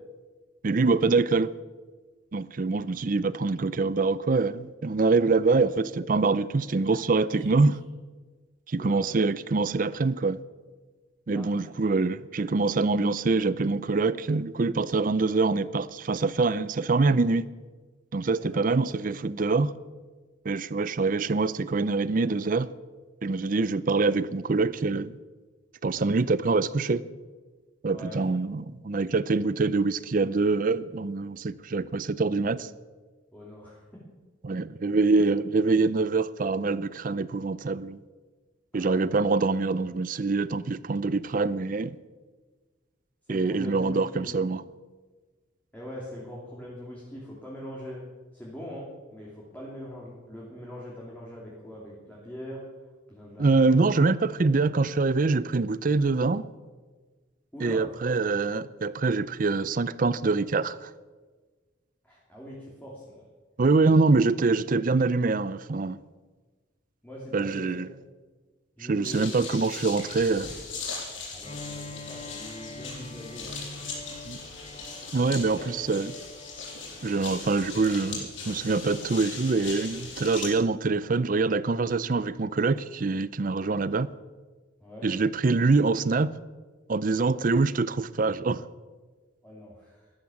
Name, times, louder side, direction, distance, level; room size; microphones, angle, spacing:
voice 1, 0.6-1.5 2.3-7.8 8.7-10.4 11.3-17.5 18.1-19.7 20.4-22.7 23.2-25.1 25.8-27.0 27.8-32.7 34.4-38.0 38.7-42.0 43.3-44.6 53.4-56.4 57.6-60.9 63.6-66.0 67.3-67.9 68.9-70.5 74.3-74.4 75.1-76.1 77.0-84.1 85.0-86.3 86.9-88.6, right 3 dB, 45° right, 0.5 m, -25 dB
sound 1, 6.7-7.9, right 2 dB, 75° right, 3.8 m, -50 dB
voice 2, 11.3-11.7 18.4-18.8 27.9-28.2 33.3-33.8 38.7-39.2 43.3-44.3 45.7-48.0 48.3-52.6 53.1-53.9 57.5-58.0 62.0-63.2 67.0-68.0 68.8-69.3 71.3-73.6 84.8-85.1 89.4-90.1, equal, 10° left, 3.0 m, -42 dB
sound 2, 69.0-80.5, left 4 dB, 80° left, 6.7 m, -39 dB
Bowed string instrument, 71.4-77.4, left 2 dB, 35° left, 1.5 m, -44 dB
14.5 x 12.5 x 7.2 m
head